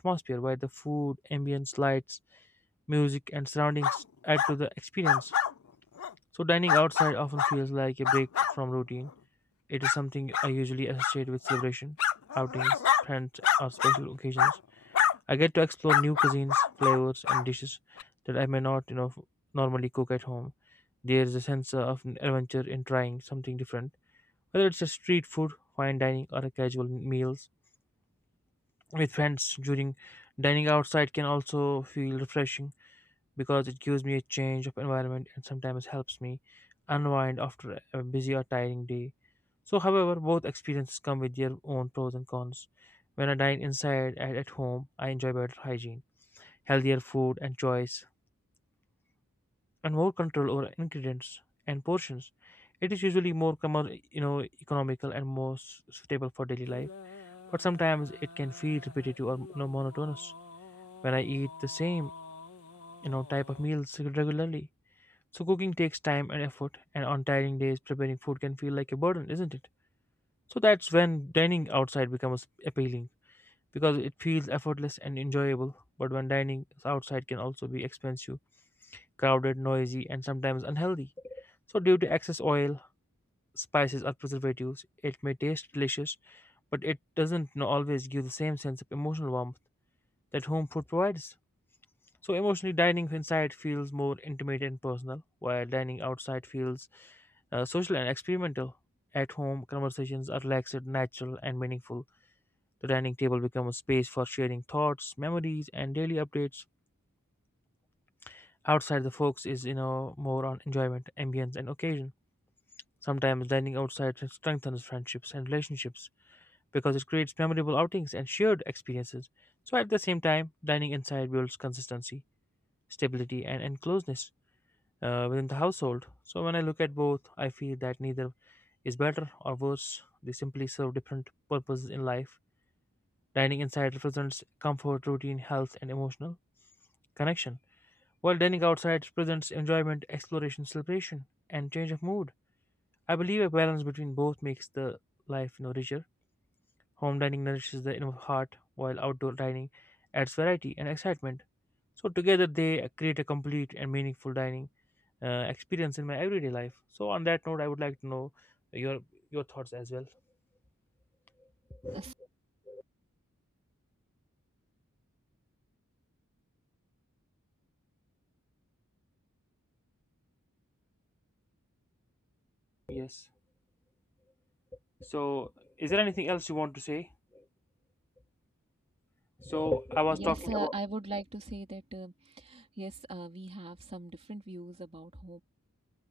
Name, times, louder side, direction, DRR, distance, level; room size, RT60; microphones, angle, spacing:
voice 1, 0.0-2.5 2.9-5.3 6.4-9.1 9.7-12.0 12.3-13.3 13.6-19.1 19.5-23.9 24.5-27.5 28.9-33.0 33.4-39.1 39.7-46.0 46.3-48.1 49.8-51.4 51.7-60.3 61.0-62.1 63.0-64.7 65.3-69.6 70.5-75.7 76.0-78.4 78.8-82.9 83.6-89.5 90.3-91.3 92.2-97.3 97.5-98.7 99.1-102.0 102.8-106.6 108.2-112.1 113.0-116.5 116.7-119.3 119.7-122.2 123.0-124.3 125.0-131.2 131.5-132.4 133.3-136.4 137.2-137.6 138.2-141.2 141.5-142.3 143.1-145.0 145.3-146.0 147.0-148.5 148.8-151.4 152.0-154.7 155.2-156.7 157.0-158.3 158.7-159.0 159.3-160.1 161.8-162.0 162.7-162.8 172.9-173.3 175.0-175.5 175.8-177.1 179.4-180.7, left 1 dB, 10° left, 0.5 m, -31 dB
sound 1, 3.8-4.0 4.3-4.5 5.0-5.5 6.0-6.1 6.7-7.6 8.0-8.5 9.1-9.2 9.8-10.0 10.3-10.5 11.0-11.1 11.4-11.6 12.0-13.0 13.4-14.0 14.4-14.6 14.9-15.2 15.9-17.0 17.2-17.4 18.0-18.1, left 9 dB, 65° left, 0.5 m, -26 dB
adzan-forest, 56.6-63.7, left 4 dB, 85° left, 1.8 m, -48 dB
voice 2, 180.0-185.4, right 2 dB, 25° right, 3.0 m, -40 dB
open air
head